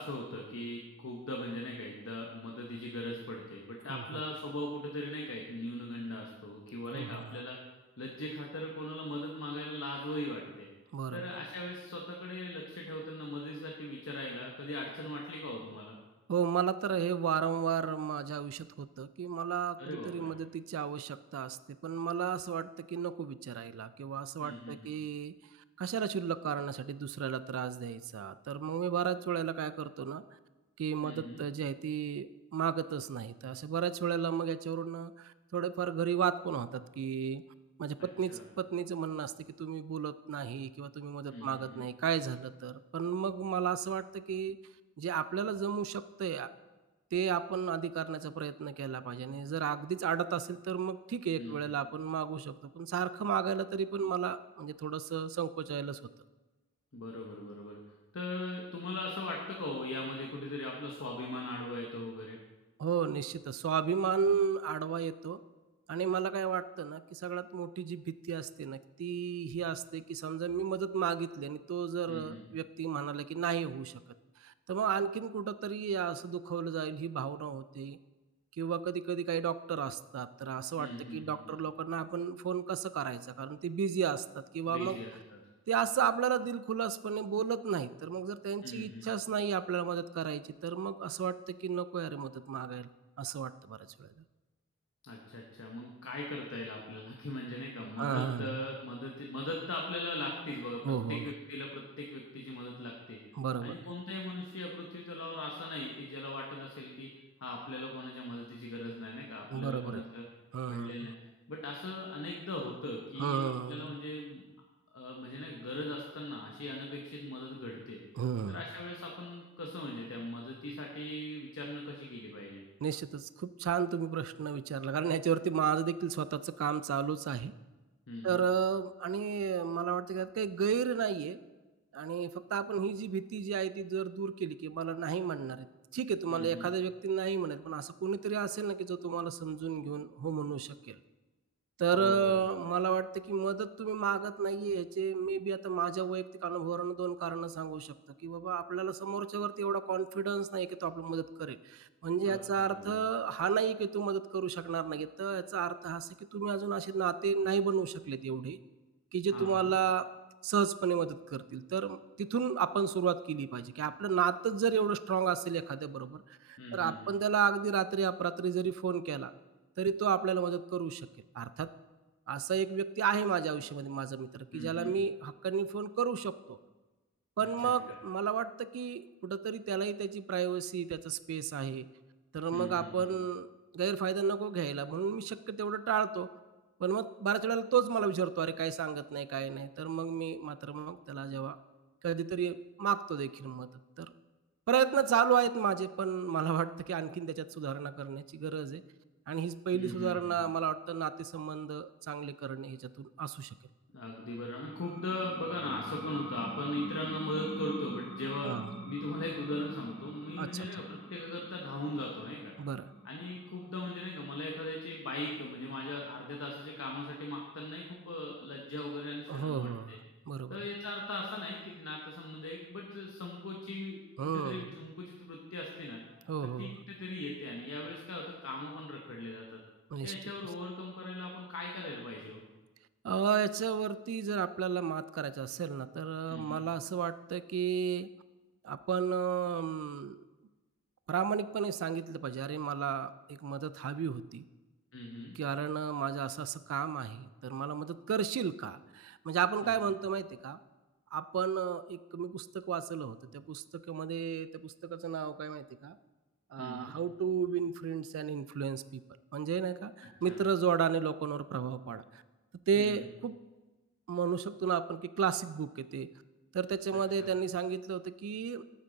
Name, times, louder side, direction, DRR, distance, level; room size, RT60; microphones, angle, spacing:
voice 1, 0.0-7.6 8.0-10.7 11.1-15.9 19.8-20.3 24.4-24.9 31.0-31.4 38.3-38.4 41.3-41.8 51.4-51.7 56.9-57.8 58.1-62.4 72.1-72.4 80.8-81.6 84.7-85.4 88.6-89.1 95.0-103.2 103.6-107.1 107.4-110.2 110.7-111.1 111.5-114.4 114.9-118.0 118.5-122.6 128.1-128.4 136.3-136.7 141.9-142.4 152.3-152.9 159.3-159.7 166.6-167.1 174.5-175.0 182.5-183.1 199.7-200.4 203.9-208.5 208.9-212.5 213.0-220.0 220.5-224.0 224.3-226.0 226.6-229.6 230.0-232.4 236.3-236.6 244.9-245.3 249.6-249.7 256.6-257.0 260.3-260.4 262.7-263.0 267.2-267.3, left 1 dB, 80° left, 0 dB, 1.0 m, -40 dB
voice 2, 3.9-4.2 6.9-7.3 10.9-11.2 16.3-21.6 21.8-25.3 25.8-30.2 30.8-37.4 37.8-39.3 39.6-44.6 45.0-46.5 47.1-56.0 62.8-65.4 65.9-73.9 74.4-78.0 78.6-85.0 85.7-92.9 93.2-94.1 98.0-98.6 100.8-101.3 103.4-103.7 109.5-110.0 110.5-111.1 113.2-113.9 118.2-118.6 122.8-127.5 128.2-131.4 131.9-135.7 135.9-141.0 141.8-147.9 148.2-158.6 159.1-160.1 160.4-169.3 169.8-171.1 171.3-171.7 172.3-176.6 177.4-181.9 182.3-183.5 183.7-186.3 186.8-191.6 192.0-193.7 194.0-194.1 194.7-198.8 199.3-203.5 208.4-208.7 210.4-210.7 212.6-212.9 219.3-220.0 220.3-220.6 224.2-224.7 226.3-226.7 229.9-230.1 233.0-238.1 238.6-240.2 241.1-244.4 245.4-250.6 251.1-256.0 256.5-259.0 259.3-262.0 262.7-263.4 264.1-266.1 266.5-268.6, right 7 dB, 85° right, 16 dB, 0.3 m, -33 dB
sound 1, 204.7-216.0, equal, 5° left, 1.7 m, -45 dB
8.7 x 8.3 x 3.9 m, 1.2 s
head